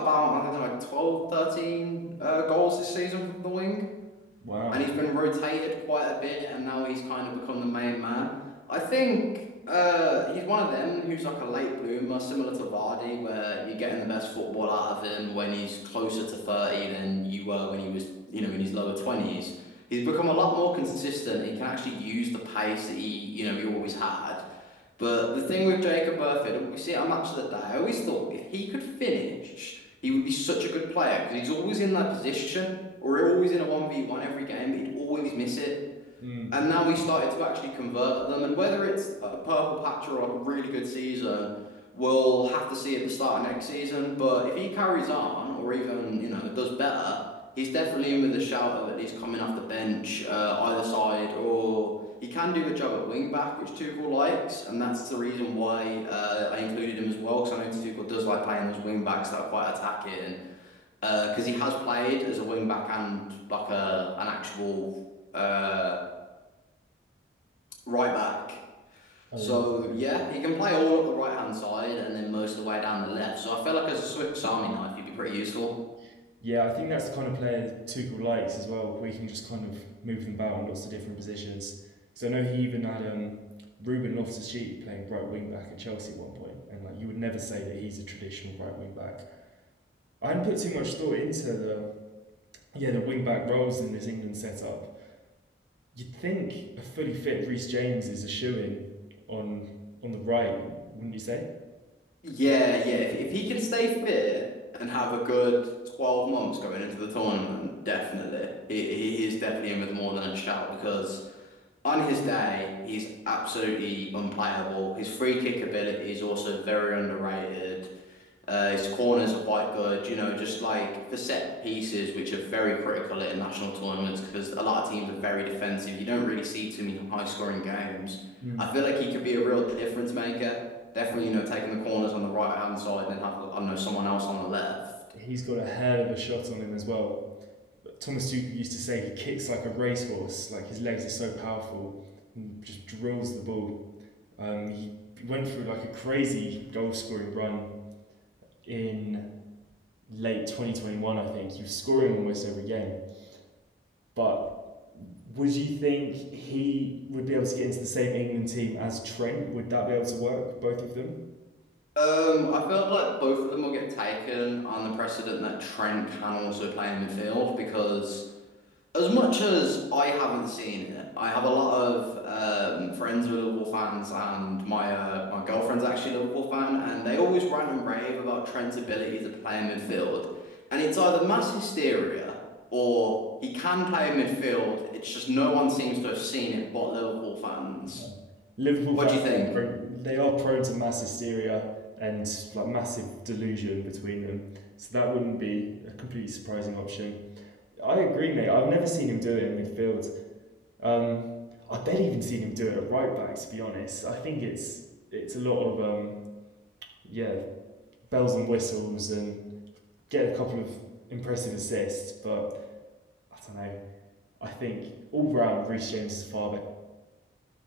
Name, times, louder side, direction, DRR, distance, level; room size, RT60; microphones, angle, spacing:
voice 1, 0.0-3.8 4.7-8.3 8.7-19.5 19.9-24.4 25.0-29.7 30.0-32.7 33.0-35.7 36.5-41.5 41.9-47.2 47.6-51.9 52.3-60.3 61.0-63.2 63.5-64.9 65.3-66.0 67.9-68.6 69.4-75.7 102.2-104.4 104.8-105.6 106.0-111.2 111.8-117.8 118.5-128.2 128.6-130.6 130.9-134.8 162.0-168.2 168.9-180.2 180.5-182.3 182.7-183.1 183.4-188.0 188.9-189.5, left 1 dB, 45° left, -1 dB, 1.6 m, -28 dB
voice 2, 4.4-4.8 36.2-36.6 69.3-69.6 76.4-81.7 82.2-83.4 83.8-89.2 90.2-91.9 92.7-94.8 95.9-98.8 99.3-99.7 100.0-101.5 128.4-128.7 135.1-137.2 137.8-141.9 142.3-143.7 144.4-144.9 145.2-147.7 148.7-149.3 150.1-153.4 154.2-154.5 154.9-161.2 188.0-188.2 188.6-191.7 192.0-194.5 194.8-200.2 200.8-201.3 201.7-204.8 205.1-206.2 207.0-207.5 208.1-209.4 210.1-210.8 211.1-212.5 213.3-213.8 214.4-216.6, equal, 75° right, 3 dB, 1.2 m, -30 dB
12.5 x 6.1 x 3.2 m, 1.2 s
head